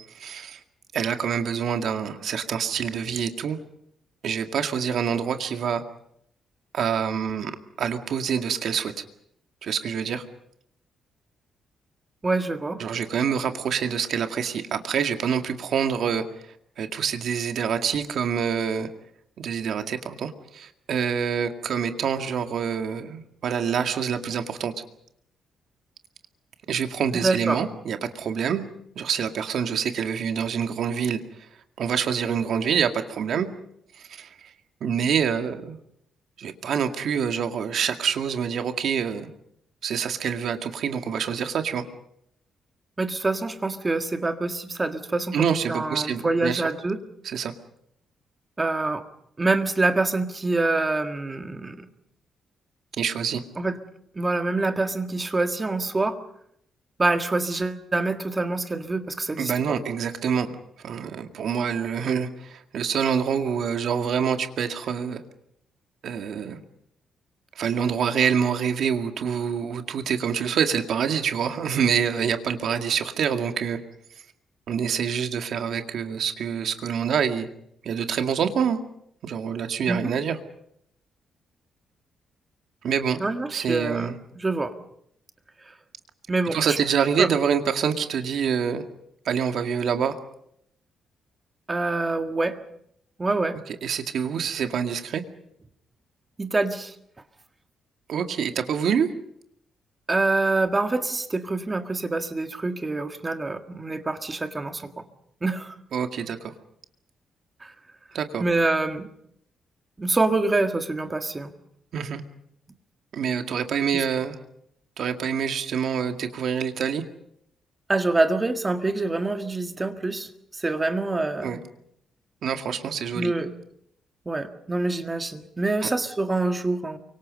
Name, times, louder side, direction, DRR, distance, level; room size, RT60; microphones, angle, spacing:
voice 1, 0.1-0.6 0.9-3.6 4.2-5.8 6.7-7.5 7.8-8.9 9.6-10.2 12.8-16.2 16.8-18.9 19.4-24.7 26.7-28.7 29.0-31.5 31.8-33.5 33.9-34.5 34.8-35.8 36.4-39.3 39.8-41.8 45.3-46.6 47.2-47.5 52.9-53.4 59.4-60.5 60.8-65.2 66.0-66.6 67.6-73.8 74.7-77.5 77.8-78.8 79.2-80.4 82.8-83.2 83.5-84.2 86.5-88.8 89.2-90.2 93.7-95.2 98.1-99.1 105.9-106.5 108.1-108.4 111.9-112.2 113.1-114.4 115.0-117.0 121.4-121.6 122.4-123.3 125.8-125.9, right 7 dB, 60° right, 6 dB, 2.1 m, -26 dB
voice 2, 12.2-12.8 27.1-27.6 43.0-47.0 48.6-49.0 49.4-51.9 53.6-53.8 54.1-56.2 57.0-59.8 79.9-80.1 83.2-84.7 85.7-85.8 86.3-86.6 87.2-87.3 91.7-92.6 93.2-93.6 96.4-96.9 100.1-105.0 105.4-105.7 107.6-107.7 108.4-109.1 110.0-111.5 113.9-114.0 117.9-121.6 123.1-123.5 124.2-127.0, right 2 dB, 20° right, 7 dB, 1.7 m, -26 dB
29.0 x 25.0 x 5.3 m, 0.73 s
cardioid pair, 150°, 0 cm